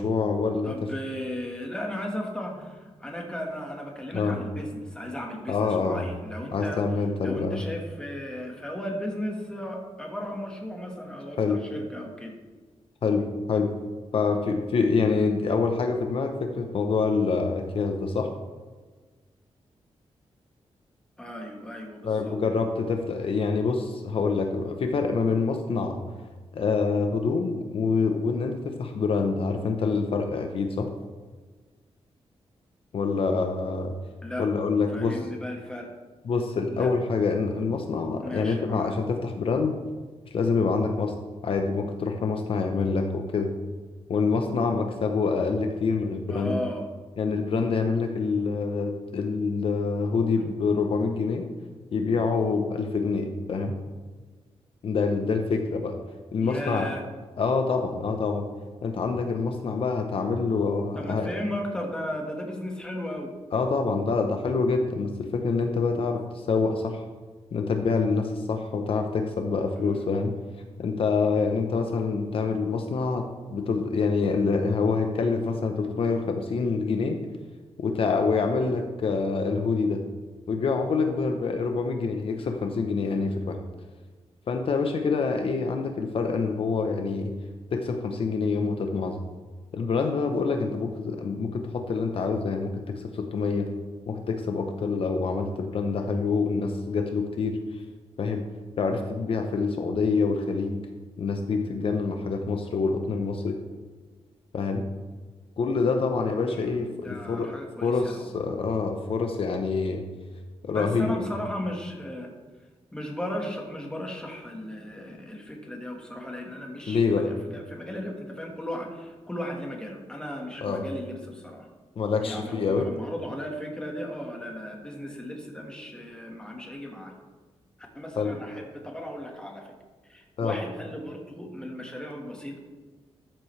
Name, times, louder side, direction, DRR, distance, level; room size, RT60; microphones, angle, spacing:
voice 1, 0.0-0.9 4.1-4.4 5.5-6.1 6.5-7.6 11.4-11.6 13.0-13.7 14.1-18.3 22.0-26.0 26.5-30.9 32.9-33.9 34.4-35.2 36.2-39.8 40.3-41.1 41.4-43.5 44.1-46.6 47.2-51.5 51.9-53.7 54.8-55.9 56.3-56.9 57.4-58.5 58.8-61.3 63.5-67.0 67.5-70.3 70.8-77.2 77.8-80.0 80.5-83.6 84.5-87.3 87.7-89.2 89.7-93.7 94.1-97.8 98.2-98.4 98.8-100.8 101.2-103.6 104.5-104.8 105.6-107.5 107.8-110.0 110.6-111.2 116.9-117.3 120.6-120.8 122.0-122.9 128.2-128.3 130.4-130.6, left 4 dB, 55° left, 5 dB, 0.8 m, -26 dB
voice 2, 0.6-6.8 7.2-12.3 15.1-15.3 21.2-22.3 34.2-34.5 34.9-35.9 36.7-36.9 38.2-38.9 46.3-46.9 56.4-57.0 60.9-63.3 69.8-70.0 106.4-108.3 110.7-112.3 112.9-121.7 122.2-127.1 127.9-129.7 130.1-132.6, left 1 dB, 10° left, 0 dB, 1.5 m, -35 dB
13.5 x 7.6 x 3.3 m, 1.4 s
wide cardioid pair, 165°, 11 cm